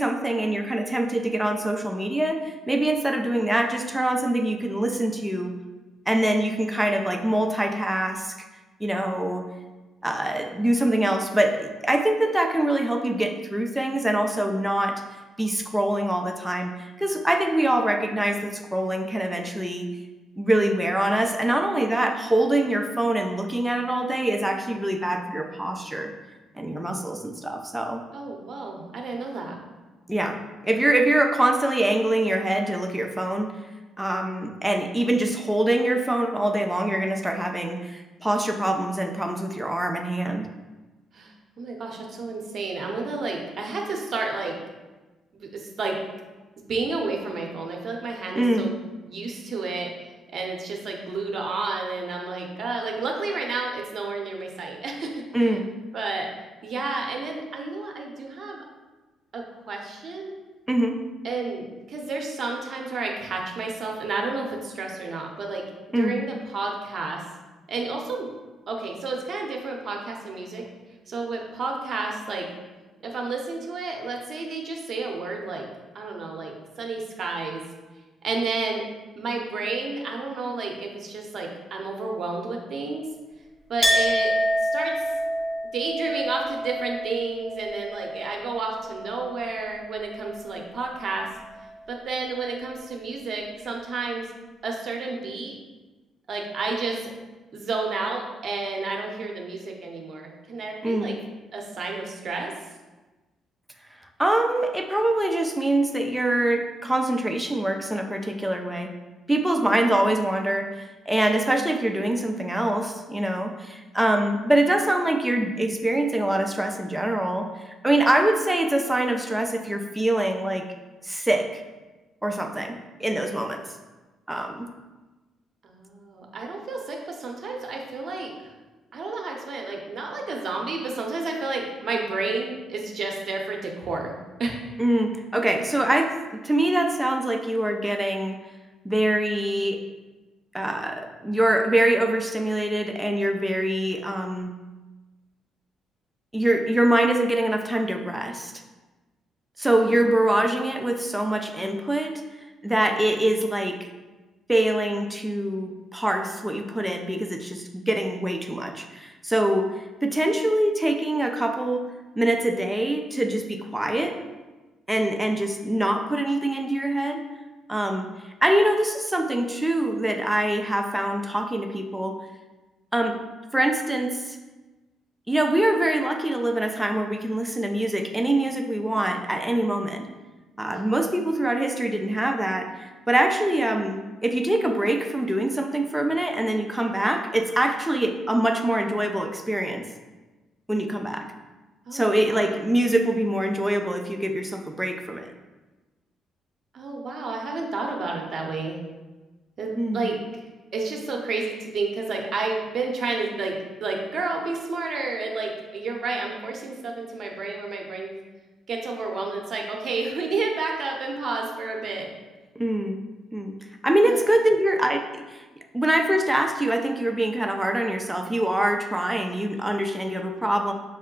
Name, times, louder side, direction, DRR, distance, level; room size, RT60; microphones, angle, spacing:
voice 1, 0.0-5.5 6.1-8.3 8.8-9.5 10.0-15.0 15.4-19.9 20.4-26.1 26.5-28.0 30.1-33.6 34.0-40.5 48.4-48.7 55.3-55.7 60.7-61.0 65.9-66.2 100.8-101.1 104.2-108.9 109.3-120.7 121.0-121.6 122.2-123.6 124.3-124.7 134.8-138.4 138.8-139.9 140.5-144.5 146.3-148.5 149.6-152.2 152.6-153.9 154.5-161.8 162.2-164.2 164.9-167.3 167.7-168.1 168.4-172.2 172.9-173.2 173.5-174.4 175.3-180.1 180.6-189.8 190.7-191.3 191.9-195.3 199.7-200.0 212.6-213.0 213.3-213.5 213.8-215.4 215.7-220.7, right 1 dB, 10° right, 4 dB, 0.4 m, -24 dB
voice 2, 28.1-29.6 41.1-44.6 45.3-46.0 46.6-48.7 49.0-49.9 50.3-55.2 55.9-56.3 56.6-58.6 59.3-60.3 61.2-65.6 65.9-67.2 67.7-68.3 68.7-70.6 71.1-72.5 73.0-75.7 75.9-77.6 78.2-78.8 79.2-83.0 83.7-84.3 84.6-84.9 85.7-91.3 91.9-94.3 94.6-95.6 96.3-97.1 97.5-101.1 101.5-102.5 125.6-128.5 128.9-134.1 134.4-134.6 149.6-150.1 180.7-180.9 191.9-192.6 196.7-198.8 199.6-200.2 200.7-203.5 203.8-208.1 208.7-212.1 214.0-214.2, right 3 dB, 50° right, 1 dB, 0.8 m, -31 dB
Chink clink, 83.8-89.3 89.6-90.5, equal, 20° left, 1.0 m, -27 dB
5.3 x 2.1 x 3.7 m, 1.2 s
cardioid pair, 90°, 0 cm